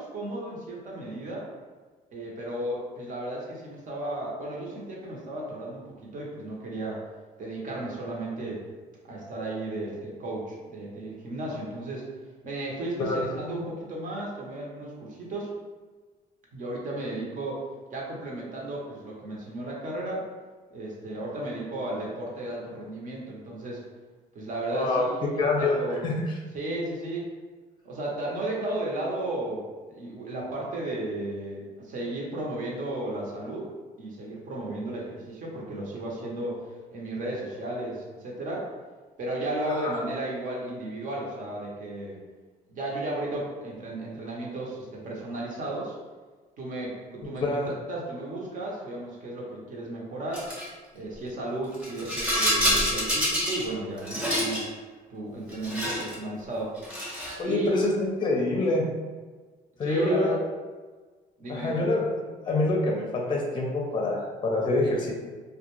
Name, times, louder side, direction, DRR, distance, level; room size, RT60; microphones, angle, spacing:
voice 1, 0.0-1.5 2.1-7.0 7.4-8.6 9.0-12.1 12.4-15.5 16.5-17.6 17.9-20.3 20.7-23.8 24.3-26.0 26.5-27.3 27.8-29.6 29.9-33.7 34.0-36.6 36.9-38.7 39.2-42.2 42.7-46.0 46.6-47.6 47.9-50.5 50.9-54.7 55.1-56.7 57.4-57.7 59.8-60.4 61.4-61.8, right 1 dB, 50° right, -3 dB, 0.7 m, -34 dB
voice 2, 24.7-25.1 25.4-25.8 26.0-26.1 39.7-39.9 47.4-47.7 57.4-58.8 59.8-60.3 61.5-65.1, left 2 dB, 30° left, -1 dB, 0.5 m, -26 dB
Rattle, 50.3-50.7 51.7-53.7 54.0-54.7 55.5-56.2 56.8-57.4, equal, 10° right, 0.8 m, -27 dB
2.3 x 2.1 x 3.0 m, 1.4 s
cardioid pair, 110°, 17 cm